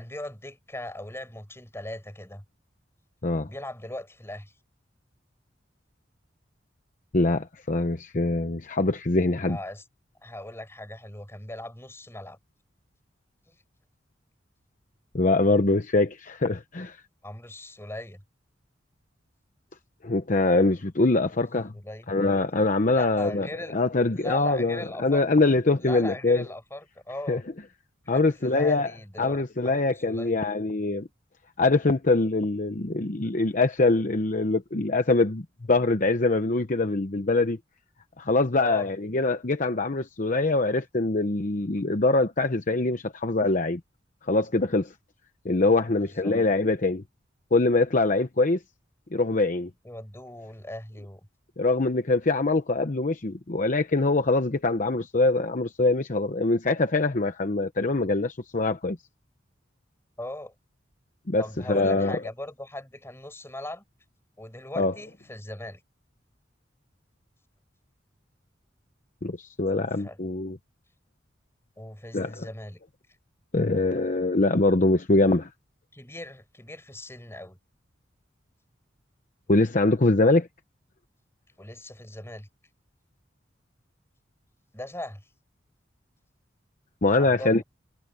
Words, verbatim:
بيقعد دكة او لعب ماتشين تلاتة كده. اه. بيلعب دلوقتي في الاهلي. لا صراحة مش مش حاضر في ذهني حد. اه است- هقول لك حاجة حلوة، كان بيلعب نص ملعب. لا برضه مش فاكر. عمرو السولية. انت مش بتقول عمرو لأفارقة؟ السولية. انا انا عمال لا غير ال... اه ترج... لا اه لا غير ما- انا انا الافارقه، اللي تهت لا لا منك غير ماشي. الافارقه اه. عمرو حد في السولية، الاهلي عمرو دلوقتي عمرو السولية كان السولية. يعني عارف انت ال ال ال ال القشه ال- ال- ال- اللي قسمت ظهر البعير زي ما بنقول كده بال- بالبلدي. خلاص بقى اه يعني جينا جيت عند عمرو السولية وعرفت ان ال- الاداره بتاعت الاسماعيلي دي مش هتحافظ على اللعيب. خلاص كده خلصت. اللي هو احنا مش بالظبط. هنلاقي لعيبه تاني. كل ما يطلع لعيب كويس يروحوا بايعين. يودوه الاهلي و... رغم ان كان في عمالقه قبله مشيوا، ولكن هو خلاص جيت عند عمرو السولية. عمرو السولية مشي خلاص، من ساعتها فعلا احنا ما- تقريبا ما جالناش نص ملعب كويس. اه. بس طب ف هقول لك حاجه برضو، حد كان نص ملعب اه ودلوقتي في الزمالك. نص ملعب وفي, و... وفي لا. الزمالك. آه لا برضه مش مجمع. كبير كبير في السن قوي. ولسه عندكم في الزمالك؟ ولسه في الزمالك. ده سهل. ده ما انا عشان عبد الله.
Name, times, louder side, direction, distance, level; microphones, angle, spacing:
voice 1, 0.0-2.4 3.5-4.5 9.5-9.8 10.2-12.4 13.5-13.6 17.2-18.2 21.7-22.1 22.9-23.8 24.1-25.5 25.8-27.4 28.1-30.4 38.6-38.9 45.9-46.3 49.8-51.3 60.2-60.5 61.4-63.8 64.4-65.8 69.7-70.2 71.8-72.8 75.9-77.6 81.6-82.5 84.7-85.3 87.2-87.6, left 1 dB, 15° left, 6.9 m, -39 dB
voice 2, 7.1-9.6 15.1-17.0 20.0-21.7 22.1-23.5 23.7-26.4 27.3-27.4 28.1-28.9 29.2-31.1 31.6-37.6 38.2-43.8 44.3-44.9 45.4-47.0 47.5-48.6 49.1-49.7 51.6-59.0 61.3-62.2 64.8-64.9 69.2-70.6 72.1-72.5 73.5-75.4 79.5-80.5 87.0-87.6, left 2 dB, 45° left, 0.9 m, -23 dB
head